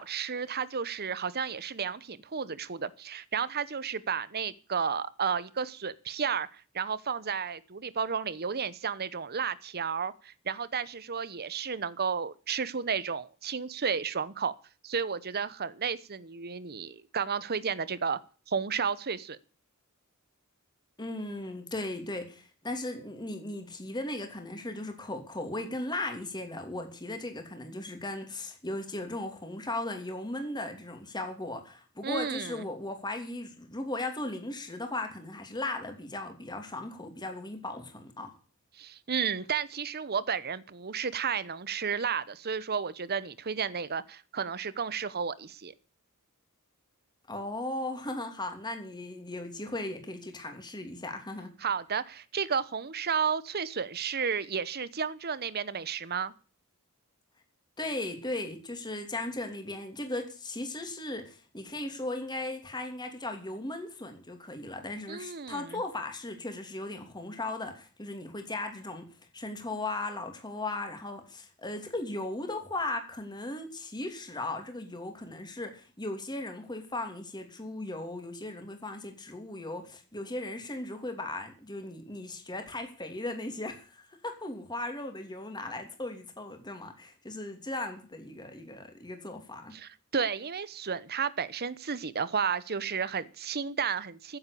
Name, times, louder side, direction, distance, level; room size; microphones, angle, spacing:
voice 1, 0.0-14.6 14.8-18.2 18.5-19.4 32.0-32.7 38.8-45.7 51.6-56.3 65.1-65.8 89.7-94.4, right 6 dB, 45° right, 0.9 m, -32 dB
voice 2, 21.0-38.3 47.3-51.5 57.8-69.0 69.3-89.7, left 2 dB, 20° left, 3.0 m, -37 dB
15.0 x 8.0 x 8.5 m
head